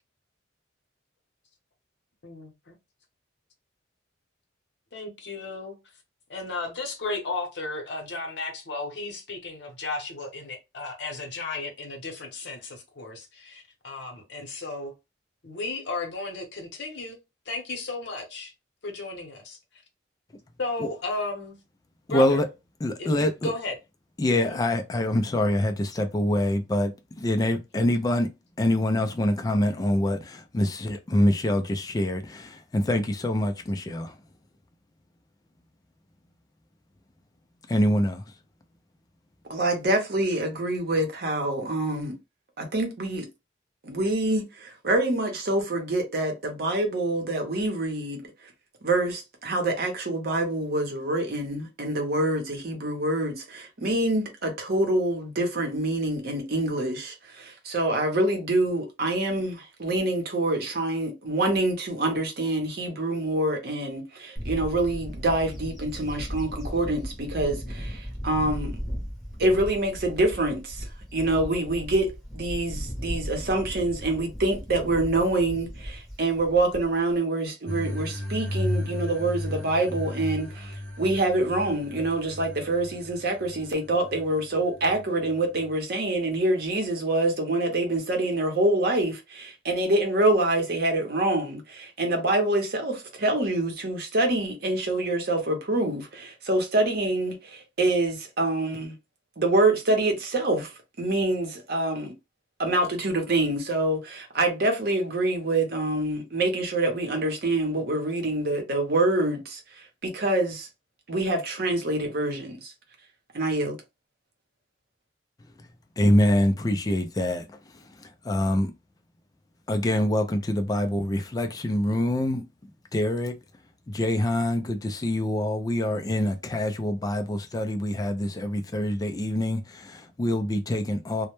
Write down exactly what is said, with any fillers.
Thank you. And uh, this great author, uh, John Maxwell, he's speaking of Joshua in the, uh, as a giant in a different sense, of course. Um, and so we are going to continue. Thank you so much for joining us. So, um, Well, brother, let, if you let, go ahead. yeah, I, I, I'm sorry I had to step away, but did any- anyone, anyone else want to comment on what Miss Michelle just shared? And thank you so much, Michelle. Anyone else? Well, I definitely agree with how um I think we we very much so forget that the Bible that we read versus how the actual Bible was written and the words, the Hebrew words, mean a total different meaning in English. So I really do, I am leaning towards trying, wanting to understand Hebrew more and, you know, really dive deep into my strong concordance because um it really makes a difference. You know, we we get these these assumptions and we think that we're knowing and we're walking around and we're we're, we're speaking, you know, the words of the Bible, and we have it wrong, you know, just like the Pharisees and Sadducees. They thought they were so accurate in what they were saying, and here Jesus was the one that they've been studying their whole life, and they didn't realize they had it wrong. And the Bible itself tells you to study and show yourself approved. So studying is um the word study itself means um a multitude of things. So I definitely agree with um making sure that we understand what we're reading, the the words, because we have translated versions. And I yield. Amen. Appreciate that. Um, again, welcome to the Bible Reflection Room. Derek, Jahan, good to see you all. We are in a casual Bible study. We have this every Thursday evening. We'll be taking off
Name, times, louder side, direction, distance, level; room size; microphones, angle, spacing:
voice 1, 2.2-2.7 4.9-5.7 6.3-14.9 15.4-17.2 17.5-18.5 18.8-19.6 20.6-21.6 22.1-22.4 23.0-23.7 24.3-24.6 27.5-27.9, left 3 dB, 60° left, 0.7 m, -34 dB
voice 2, 22.1-22.5 22.8-23.5 24.2-34.2 37.7-38.3 115.6-115.7 116.0-118.7 119.7-122.4 122.9-123.4 123.9-131.3, left 1 dB, 20° left, 0.3 m, -25 dB
voice 3, 39.5-42.2 42.6-43.3 43.8-48.2 48.8-68.8 69.4-72.1 72.3-99.0 99.4-100.7 101.0-102.1 102.6-110.7 111.1-112.7 113.3-113.8, right 2 dB, 55° right, 0.7 m, -26 dB
Bird / Wind, 64.4-77.1, equal, ahead, 0.7 m, -36 dB
sound 1, 77.7-85.7, left 1 dB, 85° right, 0.7 m, -34 dB
2.1 x 2.1 x 2.9 m
head